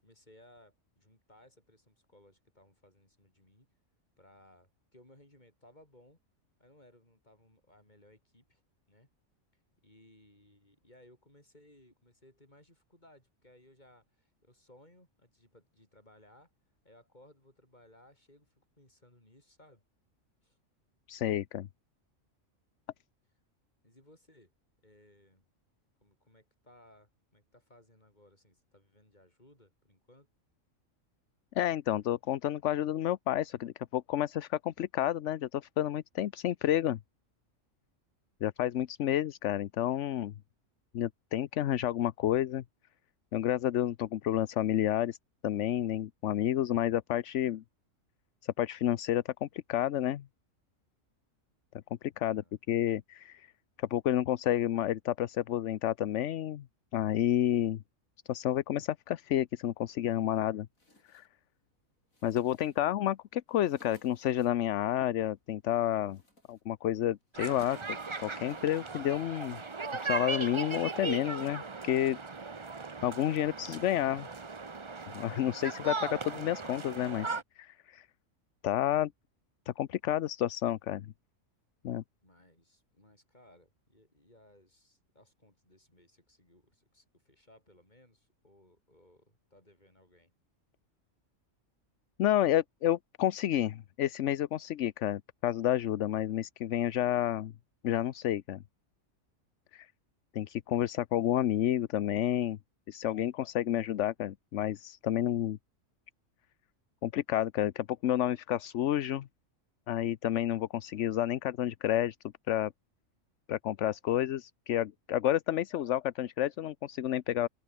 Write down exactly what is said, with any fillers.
comecei a juntar essa pressão psicológica que estavam fazendo em cima de mim, pra... porque o meu rendimento estava bom, mas não era, não estava a melhor equipe, né? E, e aí eu comecei, comecei a ter mais dificuldade, porque aí eu já eu sonho antes de, de trabalhar, aí eu acordo, vou trabalhar, chego, fico pensando nisso, sabe? Sei, cara. Mas e você? É, como, como é que tá, como é que tá fazendo agora, assim? Você tá vivendo de ajuda, por enquanto? É, então, tô contando com a ajuda do meu pai, só que daqui a pouco começa a ficar complicado, né? Já tô ficando muito tempo sem emprego. Já faz muitos meses, cara. Então, eu tenho que arranjar alguma coisa. Eu, graças a Deus, não tô com problemas familiares também, nem com amigos, mas a parte, essa parte financeira tá complicada, né? Tá complicada, Ah, porque daqui a pouco ele não consegue, ma- ele tá pra se aposentar também. Aí a situação vai começar a ficar feia aqui se eu não conseguir arrumar nada. Mas eu vou tentar arrumar qualquer coisa, cara, que não seja da minha área, tentar alguma coisa, sei lá, qual- qualquer emprego que dê um, um salário mínimo ou até menos, né? Porque algum dinheiro eu preciso ganhar. Não sei se vai pagar todas as minhas contas, né? Mas tá, tá complicada a situação, cara, né? mas, mas cara, e, e as, as contas desse mês, você conseguiu, você conseguiu fechar pelo menos? Ou, ou tá devendo alguém? Não, eu, eu consegui. Esse mês eu consegui, cara, por causa da ajuda, mas mês que vem eu já, já não sei, cara. Tem que conversar com algum amigo também. E se alguém consegue me ajudar, cara, mas também não. Complicado, cara. Daqui a pouco meu nome fica sujo, aí também não vou conseguir usar nem cartão de crédito pra, pra comprar as coisas. Porque a- agora também, se eu usar o cartão de crédito, eu não consigo nem pegar.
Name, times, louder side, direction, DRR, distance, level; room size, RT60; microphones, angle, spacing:
voice 1, 0.0-3.7 4.2-6.2 6.6-8.6 8.9-9.1 9.5-16.5 16.8-19.8 20.4-20.6 23.8-24.5 24.8-25.5 26.0-30.3 52.2-52.6 62.6-62.9 82.2-90.3, left 1 dB, 35° left, 7.4 m, -61 dB
voice 2, 21.1-21.7 31.6-37.0 38.4-40.3 40.9-42.6 43.3-45.2 45.4-47.6 48.6-50.2 52.0-53.5 53.8-56.7 56.9-57.8 58.3-60.7 61.1-61.3 62.2-66.2 66.5-67.8 68.2-69.6 70.0-72.2 73.0-74.3 75.1-78.1 78.6-79.1 79.7-81.1 81.8-82.0 92.2-97.5 97.8-98.6 99.7-99.9 100.3-102.6 102.9-105.6 107.0-109.3 109.9-112.2 112.5-112.7 113.5-117.5, left 12 dB, 65° left, 1.0 m, -30 dB
sound 1, 60.7-71.6, left 2 dB, 90° left, 8.0 m, -65 dB
sound 2, 67.3-77.4, right 4 dB, 25° right, 0.8 m, -38 dB
open air
omnidirectional pair, 1.4 m